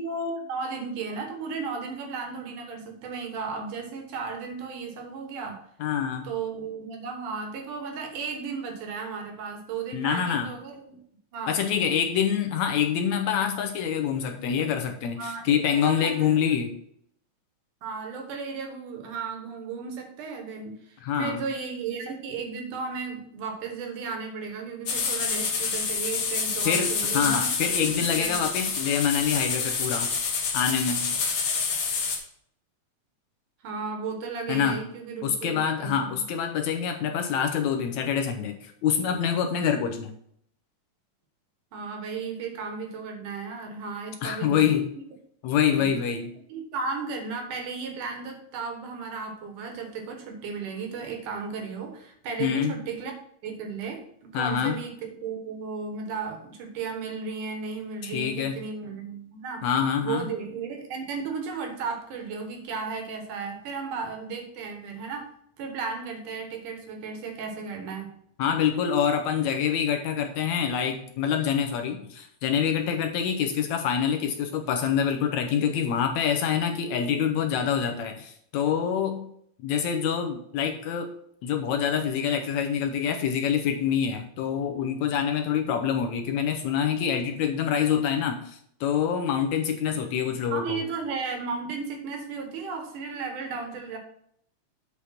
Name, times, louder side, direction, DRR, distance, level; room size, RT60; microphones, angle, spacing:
voice 1, 0.0-5.6 6.2-11.0 11.3-11.6 15.2-16.4 17.8-28.7 33.6-36.3 41.7-44.7 45.7-45.9 46.5-53.1 53.4-59.7 60.0-65.3 65.6-68.2 90.2-94.0, right 5 dB, 70° right, 4 dB, 2.9 m, -35 dB
voice 2, 5.8-6.3 9.9-10.5 11.5-16.8 21.0-21.5 26.7-30.2 30.5-31.2 34.5-34.8 35.2-40.1 44.2-44.9 45.4-46.4 52.4-52.7 54.3-54.8 58.0-58.6 59.6-60.3 68.4-79.3 79.6-81.1 81.4-90.8, left 8 dB, 75° left, 5 dB, 1.8 m, -26 dB
sound 1, 24.9-32.2, left 5 dB, 55° left, 2.0 m, -28 dB
8.4 x 5.0 x 5.8 m, 0.67 s
omnidirectional pair, 3.8 m